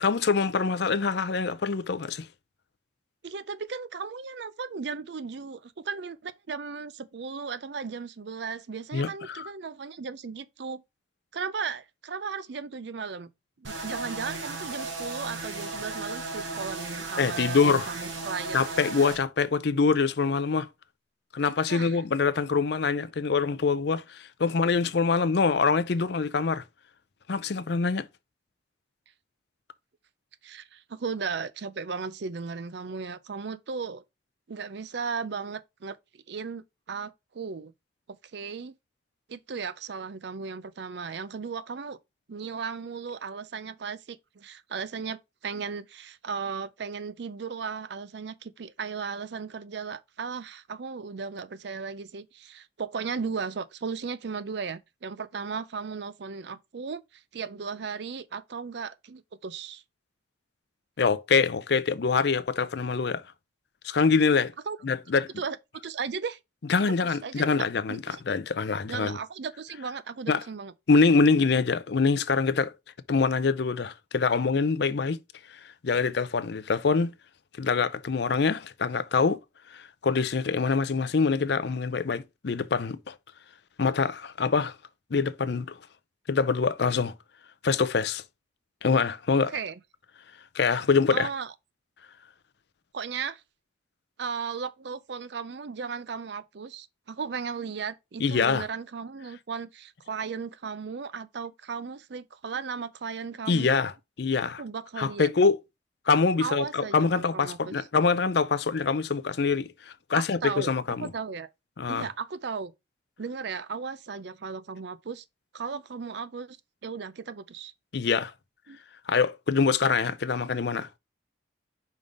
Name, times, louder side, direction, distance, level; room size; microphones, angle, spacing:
voice 1, 0.0-2.3 8.9-9.5 17.2-17.9 18.5-20.7 21.3-26.6 27.3-28.0 61.0-63.2 63.8-64.5 64.8-65.3 66.7-69.2 70.3-70.4 70.9-72.7 73.1-75.2 75.8-77.1 77.6-79.4 79.7-83.1 83.8-84.8 85.1-85.7 86.3-87.1 87.6-88.2 88.8-89.6 90.5-91.3 98.2-98.7 103.5-103.9 104.2-104.6 105.0-105.6 106.1-111.1 111.8-112.1 117.9-118.3 119.1-120.9, left 4 dB, 55° left, 0.5 m, -25 dB
voice 2, 3.2-10.8 11.3-13.3 13.6-18.9 21.7-22.0 30.4-34.0 34.5-37.7 38.3-38.7 39.3-42.0 42.3-59.8 64.7-64.8 65.4-65.6 65.8-66.4 67.0-67.5 67.9-68.2 68.9-70.7 89.5-89.8 91.1-91.5 92.9-93.4 94.2-103.8 104.6-105.3 106.4-107.7 110.1-110.7 111.0-111.5 111.9-112.7 113.2-115.2 115.5-116.6 116.8-117.7 118.7-118.8, right 5 dB, 60° right, 0.5 m, -36 dB
sound 1, 13.6-19.2, right 3 dB, 75° right, 1.7 m, -35 dB
5.2 x 3.5 x 5.2 m
head